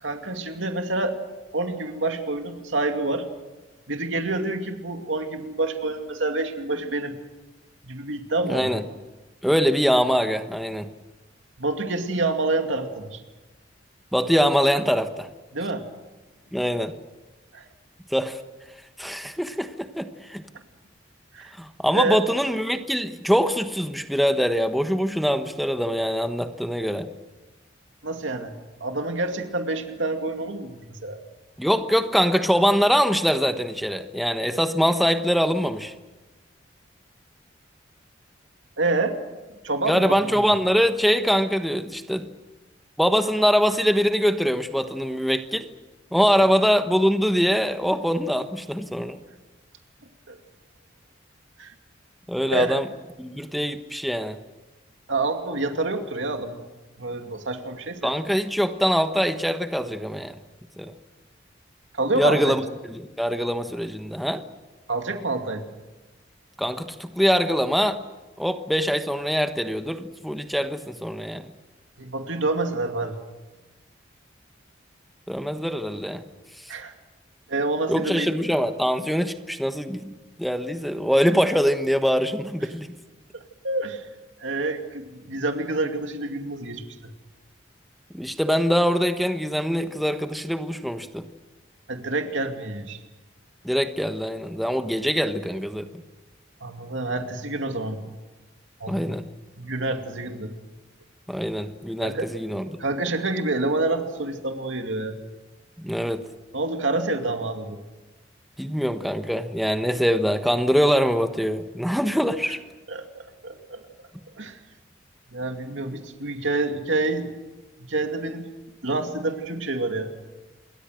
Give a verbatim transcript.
Kanka şimdi mesela on iki binbaş koyunun sahibi var. Biri geliyor diyor ki bu on iki binbaş koyunun mesela beş binbaşı benim gibi bir iddia mı var? Aynen. Öyle bir yağma aga. Aynen. Batu kesin yağmalayan taraftadır. Batu yağmalayan tarafta. Değil mi? Aynen. Ta- Ama Ee, Batu'nun müvekkil çok suçsuzmuş birader ya. Boşu boşuna almışlar adamı yani anlattığına göre. Nasıl yani? Adamın gerçekten beş bin tane koyun olur mu mesela? Yok yok kanka çobanları almışlar zaten içeri. Yani esas mal sahipleri alınmamış. Ee, çoban mı Gariban alıyor? çobanları şey kanka diyor işte babasının arabasıyla birini götürüyormuş Batı'nın müvekkil. O arabada bulundu diye hop onu da atmışlar sonra. Öyle adam Ee, Ürtü'ye gitmiş yani. Altta yatarı yoktur ya adamın. Böyle saçma bir şeyse. Kanka hiç yoktan alta içeride kalacak ama yani. Mesela Kalıyor mu altı ay? yargılama süreci, yargılama sürecinde ha. Kalacak mı altı ay? Kanka tutuklu yargılama hop beş ay sonra erteliyordur. Full içeridesin sonra yani. Batu'yu dövmeseler bari. Dövmezler herhalde. E, ona Çok şaşırmış sinirliyim. ama tansiyonu çıkmış nasıl geldiyse. O Ali Paşa'dayım diye bağırışından belli. E, gizemli kız arkadaşıyla gün nasıl geçmişti? İşte ben daha oradayken gizemli kız arkadaşıyla buluşmamıştı. Ha, direkt gelmiş. Direkt geldi aynen. Ama o gece geldi kanka zaten. Anladım. Ertesi gün o zaman. Anladım. Aynen. Gün ertesi gündü. Aynen. Gün Kanka, ertesi gün oldu. kanka şaka gibi eleman her hafta soru İstanbul'a geliyor ya. Evet. Ne oldu? Kara sevda mı abi bu? Bilmiyorum kanka. Yani ne sevda. Kandırıyorlar mı Batu'yu? Ne yapıyorlar? Ya bilmiyorum hiç bu hikaye, hikaye, hikayede beni rahatsız eden birçok şey var ya.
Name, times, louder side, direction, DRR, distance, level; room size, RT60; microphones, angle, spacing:
voice 1, 0.0-1.2 1.5-3.3 3.9-7.1 7.8-8.7 11.6-13.2 15.5-15.8 17.5-17.6 21.3-21.5 21.9-22.2 28.0-28.6 28.8-31.2 38.8-39.2 39.6-40.4 50.3-50.4 51.6-51.7 52.5-52.8 55.1-56.6 57.0-58.1 61.9-62.6 64.9-65.6 72.0-73.2 76.7-76.9 77.5-78.3 83.3-84.0 84.4-87.1 91.9-93.0 96.6-98.0 98.8-99.1 99.6-100.5 102.0-102.3 102.8-105.2 106.5-107.8 112.9-113.8 114.4-114.6 115.3-117.3 117.8-118.5 118.8-120.1, right 2 dB, 85° right, 5 dB, 2.5 m, -27 dB
voice 2, 8.5-8.8 9.4-10.9 14.1-15.3 16.5-16.9 18.1-18.4 19.0-20.4 21.6-27.1 31.6-35.9 39.9-42.3 43.0-45.7 46.1-49.2 52.3-52.9 53.2-54.4 58.0-60.4 60.8-60.9 62.1-62.6 62.9-64.4 66.6-68.0 68.4-71.4 75.3-76.2 77.9-82.9 88.1-91.3 93.6-95.9 98.9-99.2 101.3-102.7 105.8-106.2 108.6-112.6, equal, ahead, 7 dB, 1.2 m, -23 dB
27.5 x 22.5 x 6.5 m, 1.1 s
head